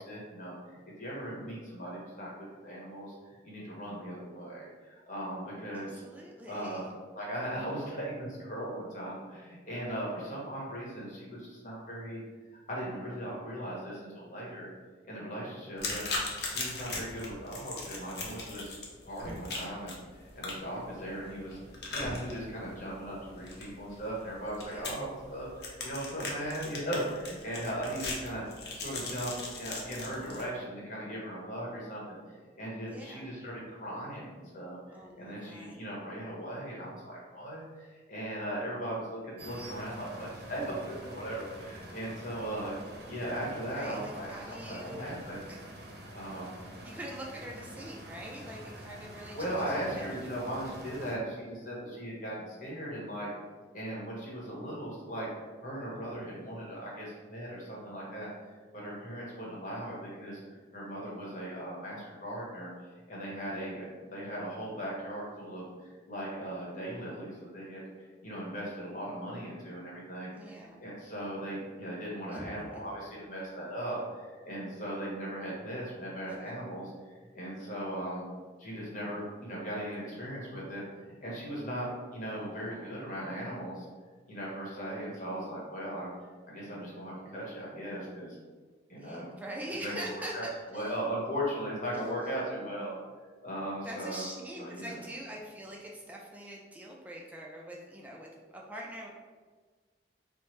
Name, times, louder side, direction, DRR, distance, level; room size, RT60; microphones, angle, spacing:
voice 1, 0.0-3.1 3.4-6.0 6.5-6.9 7.1-12.2 12.7-14.7 15.0-16.1 16.4-18.7 19.0-19.9 20.3-21.6 21.9-28.4 28.7-34.8 35.2-42.7 43.1-45.4 46.1-46.5 49.3-53.3 53.7-55.3 55.6-58.3 58.7-62.7 63.1-70.5 70.8-78.2 78.6-80.8 81.2-83.8 84.3-86.1 86.5-88.4 88.9-89.3 89.8-90.4 90.7-92.9 93.4-94.2 94.6-95.0, right 1 dB, 45° left, -5 dB, 1.1 m, -38 dB
voice 2, 5.7-6.9 24.6-25.1 32.9-33.3 34.9-35.8 43.7-45.2 45.5-45.7 46.8-50.3 70.3-70.8 72.3-72.7 82.3-83.0 89.0-90.3 90.7-91.0 91.9-92.5 93.8-99.1, right 1 dB, 10° right, -2 dB, 0.3 m, -44 dB
sound 1, 15.8-30.4, left 3 dB, 65° left, 0.7 m, -40 dB
sound 2, 39.4-51.2, right 1 dB, 60° right, 0.6 m, -47 dB
4.6 x 2.1 x 3.1 m, 1.5 s
head